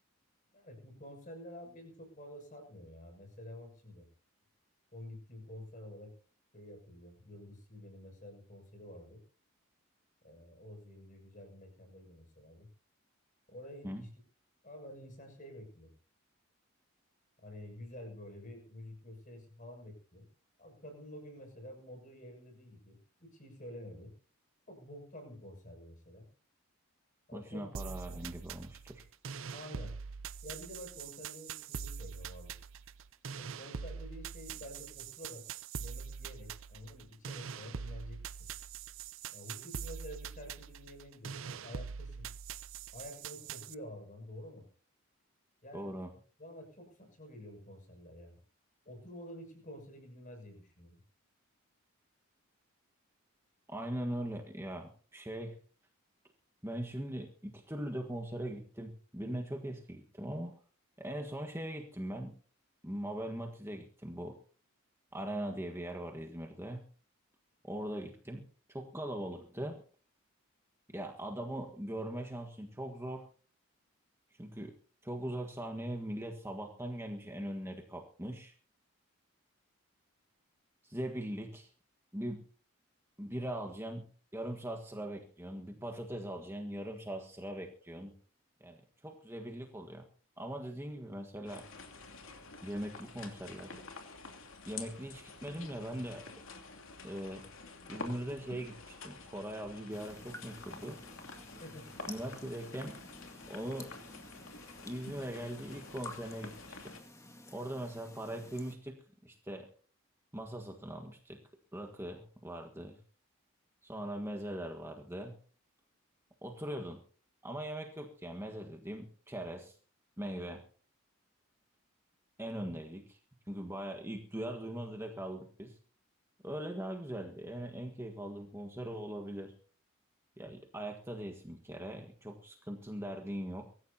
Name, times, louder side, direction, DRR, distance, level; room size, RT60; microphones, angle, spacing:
voice 1, 0.5-4.1 4.9-6.1 6.5-9.2 10.2-12.7 13.5-14.0 14.6-15.9 17.4-20.3 20.6-24.1 24.7-26.3 27.3-27.9 29.5-30.0 30.4-32.5 33.3-35.5 35.7-38.5 39.3-42.3 42.9-44.7 45.6-48.4 48.8-51.0 101.6-101.9 122.6-122.8, left 1 dB, 35° left, 4 dB, 6.7 m, -49 dB
voice 2, 27.3-29.0 45.7-46.1 53.7-55.5 56.6-60.6 61.0-62.3 62.8-64.4 65.1-66.8 67.6-68.4 68.7-69.8 70.9-73.3 74.3-74.7 75.0-78.5 80.8-81.7 82.1-82.4 83.2-84.1 84.3-88.1 88.6-90.1 90.4-91.7 92.6-93.8 94.6-96.3 97.0-97.4 97.9-101.0 102.1-103.0 103.5-103.9 104.8-106.9 107.5-109.7 110.3-111.4 111.7-113.0 113.8-115.3 116.4-117.0 117.4-119.8 120.2-120.6 122.4-123.2 123.5-125.8 126.4-129.5 130.4-133.6, right 1 dB, 10° right, 3 dB, 1.5 m, -41 dB
sound 1, 27.7-43.7, right 6 dB, 65° right, 0.6 m, -43 dB
sound 2, 91.4-107.0, left 3 dB, 65° left, 2.9 m, -49 dB
sound 3, 99.9-108.8, left 2 dB, 15° left, 2.1 m, -52 dB
24.5 x 14.5 x 2.8 m, 0.41 s
head